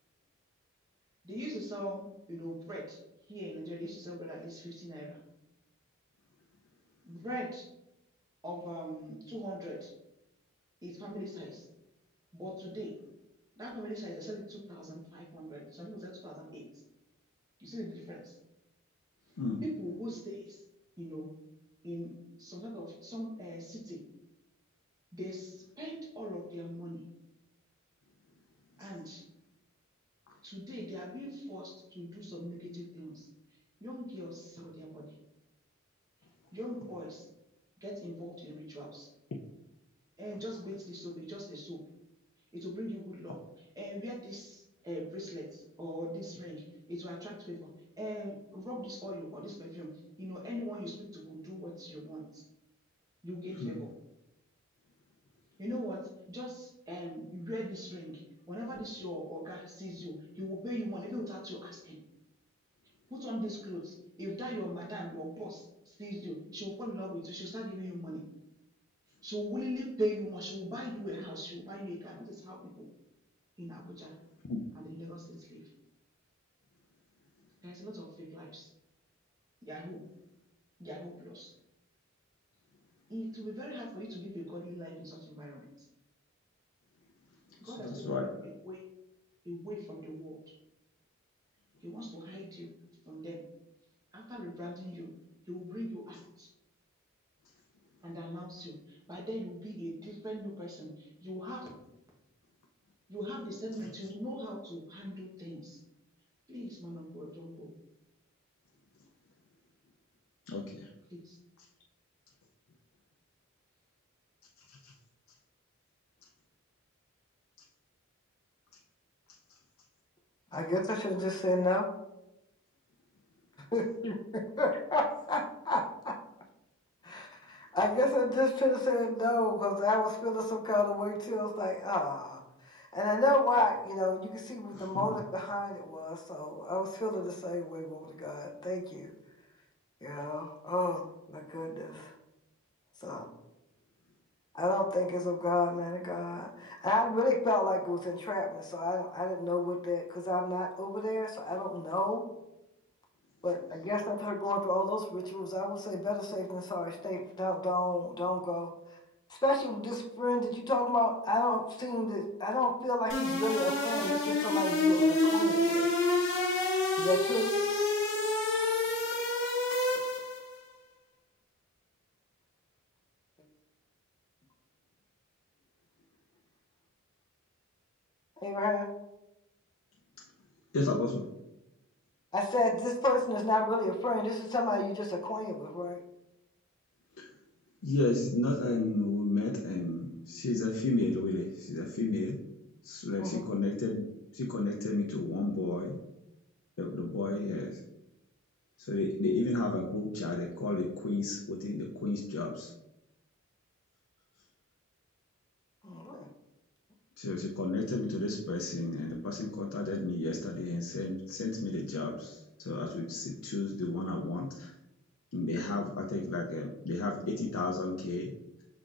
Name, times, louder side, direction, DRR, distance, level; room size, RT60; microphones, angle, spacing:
voice 1, 1.2-3.0 3.3-5.2 7.0-7.7 8.4-9.9 10.8-11.7 12.3-12.9 13.6-16.6 17.6-18.3 19.6-20.6 21.0-21.3 21.8-24.0 25.1-27.0 28.8-29.2 30.4-33.3 33.8-35.1 36.5-37.3 37.8-39.1 40.2-41.8 42.5-43.4 43.7-47.7 48.0-49.9 50.2-52.4 53.2-53.9 55.6-62.0 63.1-68.2 69.2-72.9 73.6-74.1 74.7-75.6 77.6-78.7 79.6-80.0 80.8-81.5 83.1-85.9 87.6-88.3 88.6-88.8 89.4-90.6 91.8-92.7 93.1-93.4 94.1-95.1 95.5-96.5 98.0-101.7 103.1-105.8 106.5-107.7 111.2-111.4, equal, 20° right, -3 dB, 1.0 m, -41 dB
voice 2, 87.6-88.3 110.5-110.9 114.7-114.9 134.7-135.2 180.7-181.3 187.2-187.3 187.8-192.4 192.8-194.0 194.3-196.0 196.8-197.8 198.8-202.7 207.2-214.8 215.3-218.3, left 2 dB, 85° left, 1 dB, 0.5 m, -33 dB
voice 3, 120.5-121.9 123.7-126.1 127.0-132.4 132.7-139.1 140.0-142.1 143.0-143.3 144.5-152.2 153.4-158.7 159.3-165.9 167.0-167.5 178.4-178.9 182.3-186.0 193.2-193.4 205.8-206.3, left 2 dB, 20° left, 0 dB, 0.6 m, -31 dB
sound 1, 163.1-170.5, left 2 dB, 60° left, 0.9 m, -28 dB
5.7 x 3.8 x 2.5 m, 0.89 s
head